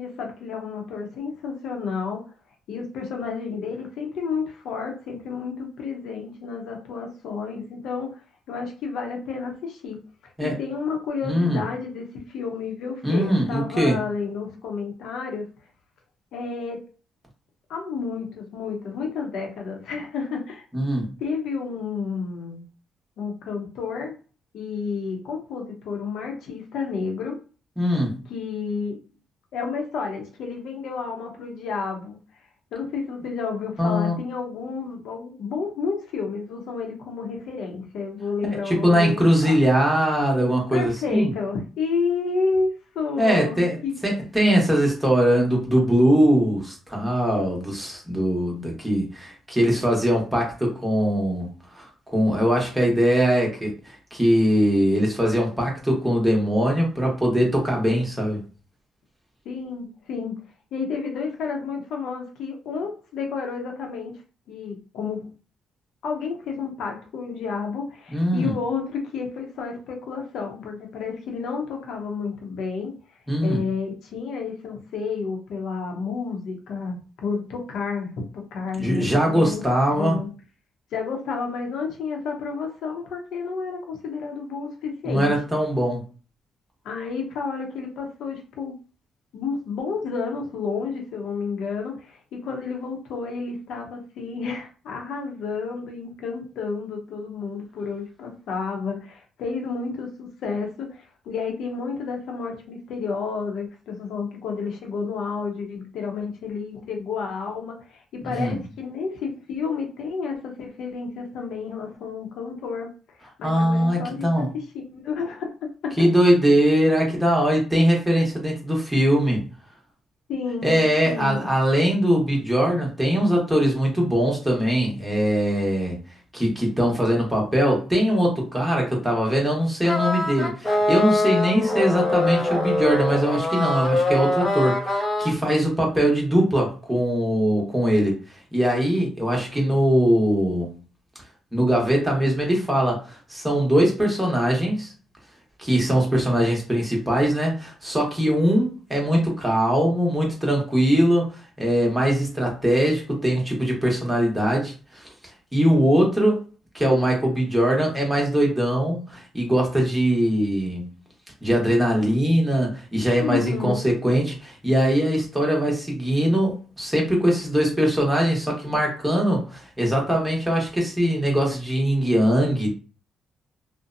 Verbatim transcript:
Você sabe que ele é um ator sensacional e os personagens dele sempre muito fortes, sempre muito presente nas atuações. Então, eu acho que vale a pena assistir. É. E tem uma curiosidade hum. desse filme, viu, Fê? Hum, eu tava okay. lendo uns comentários. É, há muitos, muitas, muitas décadas, hum. teve um, um cantor e compositor, um artista negro, hum. que é uma história de que ele vendeu a alma pro diabo. Eu não sei se você já ouviu falar, ah. tem alguns, bom, muitos filmes usam ele como referência. Eu vou lembrar é, tipo Na Encruzilhada, alguma coisa Perfeito. assim. Isso! É, tem, tem, tem essas histórias do, do blues, tal, dos, do, do, que, que eles faziam pacto com, com... Eu acho que a ideia é que, que eles faziam pacto com o demônio para poder tocar bem, sabe? Sim, sim. E aí teve dois caras muito famosos que um se declarou exatamente e como alguém que fez um pacto com o diabo hum. e o outro que foi só especulação, porque parece que ele não tocava muito bem, hum. é, tinha esse anseio pela música, por tocar, tocar. Já gostava. Já gostava, mas não tinha essa aprovação porque não era considerado bom o suficiente. Não era tão bom. Aí falaram que ele passou, tipo... uns bons anos longe, se eu não me engano, e quando ele voltou, ele estava assim, arrasando, encantando todo mundo por onde passava, fez muito sucesso, e aí tem muito dessa morte misteriosa, que as pessoas falam que quando ele chegou no áudio, ele, literalmente ele entregou a alma, e parece que nesse filme tem essas referências também em relação a um cantor. Ah, que da hora. Que doideira, que da hora. E tem referência dentro do filme. Sim. É, a, além do Bjorn, tem uns atores muito bons também, é, que estão fazendo papel. Tem um outro cara que eu tava vendo, eu não sei o nome dele. Eu não sei nem se é exatamente o Bjorn, mas eu acho que não, eu acho que é outro ator que faz o papel de dupla com, com ele. E aí, eu acho que no... No Gaveta mesmo ele fala, são dois personagens, que são os personagens principais, né? Só que um é muito calmo, muito tranquilo, é mais estratégico, tem um tipo de personalidade. E o outro, que é o Michael B. Jordan, é mais doidão e gosta de, de adrenalina e já é mais inconsequente. E aí a história vai seguindo sempre com esses dois personagens, só que marcando exatamente, eu acho que esse negócio de yin yang,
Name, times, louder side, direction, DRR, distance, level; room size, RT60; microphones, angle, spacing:
voice 1, 0.0-2.2 2.7-8.2 8.5-10.0 10.4-15.4 16.3-16.8 17.7-20.6 21.0-22.6 23.2-24.1 24.5-27.4 28.3-29.0 29.5-32.2 32.7-39.6 40.7-43.9 59.4-60.3 60.7-64.1 64.5-65.3 66.0-72.9 73.4-77.0 77.2-79.6 79.9-80.3 80.9-85.3 86.8-88.7 89.3-116.1 120.3-121.5 163.2-163.8, left 5 dB, 75° left, 2 dB, 0.7 m, -31 dB
voice 2, 11.2-11.6 13.0-14.0 20.7-21.1 27.8-28.2 33.8-34.2 38.7-41.3 43.2-43.8 44.0-58.4 68.1-68.5 73.3-73.6 78.8-80.2 85.0-86.0 108.4-108.6 113.4-114.5 116.0-119.4 120.6-126.0 126.3-138.1 138.5-140.7 141.5-144.9 145.6-151.3 151.6-155.1 155.5-156.4 156.7-160.9 161.4-172.7, equal, 10° right, -1 dB, 1.1 m, -21 dB
sound 1, 129.8-135.3, left 1 dB, 25° left, 0.9 m, -23 dB
2.7 x 2.1 x 2.6 m, 0.36 s
cardioid pair, 90°, 0 cm